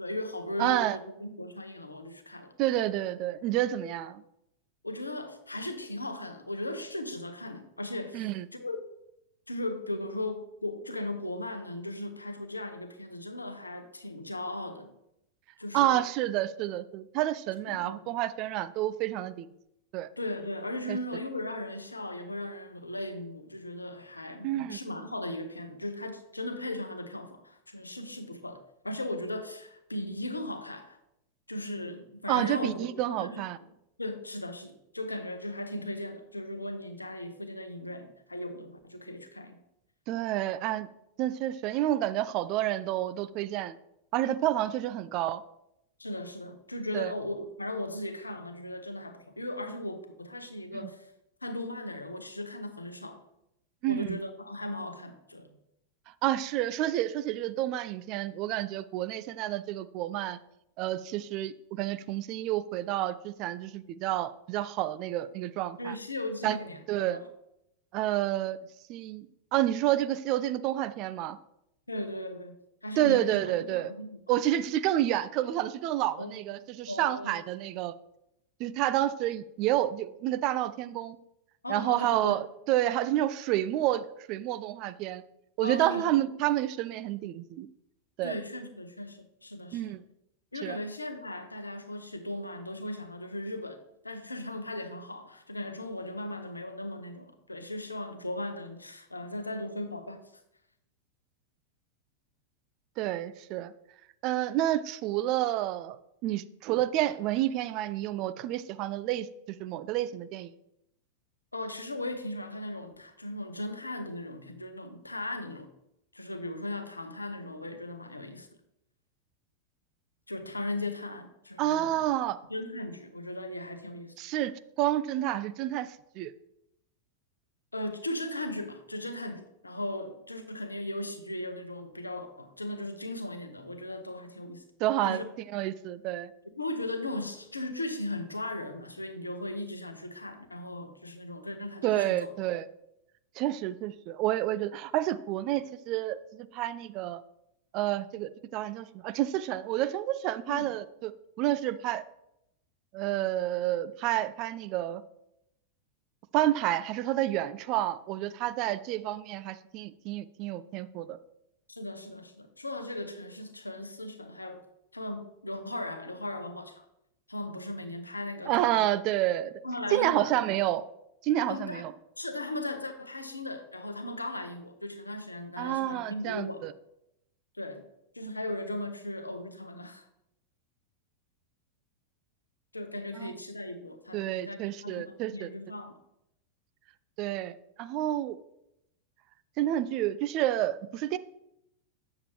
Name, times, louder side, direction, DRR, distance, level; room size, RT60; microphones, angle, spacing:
voice 1, 0.0-2.5 4.8-8.8 9.5-14.9 15.6-16.0 17.7-18.1 20.2-31.0 31.5-33.4 34.0-39.6 46.0-51.1 51.4-53.2 53.9-55.5 65.8-67.2 71.9-72.6 72.8-74.2 76.2-76.6 76.9-77.4 81.6-82.4 85.6-86.1 88.2-89.9 90.5-100.2 111.5-115.7 116.1-118.5 120.3-122.0 122.5-124.2 127.7-134.6 135.0-135.3 136.6-142.3 150.5-150.7 161.7-164.6 164.9-166.8 167.3-168.9 169.6-170.3 171.5-171.9 172.2-176.7 177.5-177.8 178.1-180.1 182.7-186.0, left 1 dB, 80° left, 8 dB, 0.8 m, -37 dB
voice 2, 0.6-1.0 2.6-4.2 8.1-8.5 15.7-19.5 19.9-20.1 20.9-21.0 24.4-24.8 32.3-33.6 40.1-40.9 41.2-43.8 44.1-45.4 46.9-47.1 50.8-50.9 53.8-54.2 56.2-60.4 60.8-65.9 66.4-66.6 66.9-67.2 67.9-68.6 68.9-71.4 73.0-73.9 74.3-77.9 78.6-81.2 81.7-85.2 85.6-87.7 88.2-88.4 89.7-90.0 90.6-90.8 103.0-103.7 104.2-110.5 121.6-122.4 124.2-124.5 124.8-126.3 134.8-135.2 135.5-136.3 141.8-142.7 143.4-147.2 147.7-151.1 151.4-152.0 152.9-155.0 156.3-161.2 168.5-169.5 169.9-170.8 171.2-171.9 175.6-176.7 183.2-183.3 184.1-185.5 187.2-188.4 189.6-191.2, right 14 dB, 40° right, 14 dB, 0.4 m, -29 dB
8.3 x 6.6 x 2.9 m, 0.80 s
figure-of-eight pair, 90°, 0 cm